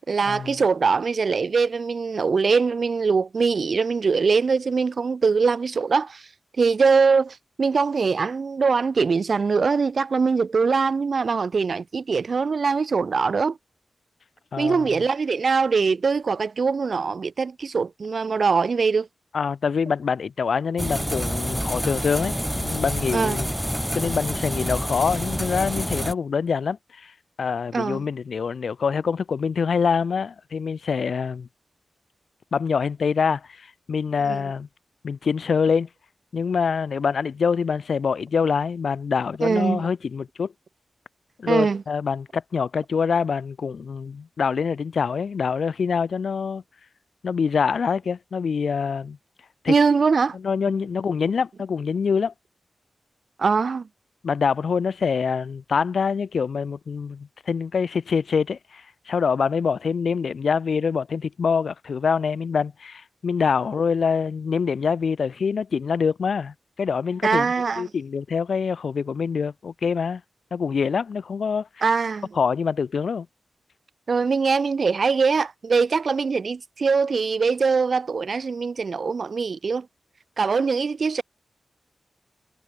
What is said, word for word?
là cái sốt đó mình sẽ lấy về và mình nấu lên và mình luộc mì rồi mình rửa lên thôi, chứ mình không tự làm cái sốt đó. Thì giờ mình không thể ăn đồ ăn chế biến sẵn nữa thì chắc là mình sẽ tự làm, nhưng mà bạn có thể nói chi tiết hơn về làm cái sốt đó được không? Mình không biết làm như thế nào để tươi quả cà chua mà nó biến thành cái sốt mà màu đỏ như vậy được. À, tại vì bạn bạn ít nấu ăn cho nên bạn cũng khó tưởng tượng ấy. Bạn nghĩ à. Cho nên bạn sẽ nghĩ nó khó, nhưng thực ra mình thấy nó cũng đơn giản lắm. À, ví dụ mình nếu nếu có theo công thức của mình thường hay làm á, thì mình sẽ băm nhỏ hành tây ra, mình ừ. uh, mình chiên sơ lên. Nhưng mà nếu bạn ăn ít dầu thì bạn sẽ bỏ ít dầu lại, bạn đảo cho ừ. nó hơi chín một chút, rồi ừ. uh, bạn cắt nhỏ cà chua ra, bạn cũng đảo lên ở trên chảo ấy, đảo ra khi nào cho nó nó bị rã ra kìa, nó bị uh, thịt, nhương luôn hả? Nó, nó nó cũng nhấn lắm, nó cũng nhấn như lắm. À. Bạn đảo một hồi nó sẽ tan ra như kiểu mà một thành cái sệt sệt sệt ấy. Sau đó bạn mới bỏ thêm nêm nếm gia vị, rồi bỏ thêm thịt bò các thứ vào nè, mình bạn mình đảo rồi là nêm nếm gia vị tới khi nó chín là được mà. Cái đó mình có thể à. điều chỉnh được theo cái khẩu vị của mình được, ok mà. Nó cũng dễ lắm, nó không có, à. có khó như bạn tưởng tượng đâu. Rồi mình nghe mình thấy hay ghê á. Vậy chắc là mình sẽ đi siêu thì bây giờ và tối nay mình sẽ nấu món mì luôn. Cảm ơn những ý chia sẻ.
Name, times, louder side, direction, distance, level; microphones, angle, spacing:
voice 1, 0.1-6.2 6.6-13.6 14.6-19.1 23.1-23.4 27.7-28.0 34.3-34.4 39.4-39.9 41.5-41.8 49.7-50.4 53.4-53.9 67.2-67.8 71.8-72.3 74.1-79.9 80.4-81.2, right 5 dB, 55° right, 1.6 m, -22 dB
voice 2, 14.5-14.9 19.3-23.5 23.9-27.1 27.4-31.5 32.5-34.7 35.0-35.9 36.3-40.5 41.4-46.6 47.2-49.2 49.6-49.7 50.3-52.3 54.2-70.2 70.5-71.8 72.3-73.3, left 6 dB, 70° left, 2.9 m, -25 dB
sound 1, 20.8-26.1, equal, ahead, 2.0 m, -28 dB
wide cardioid pair, 130°, 0 cm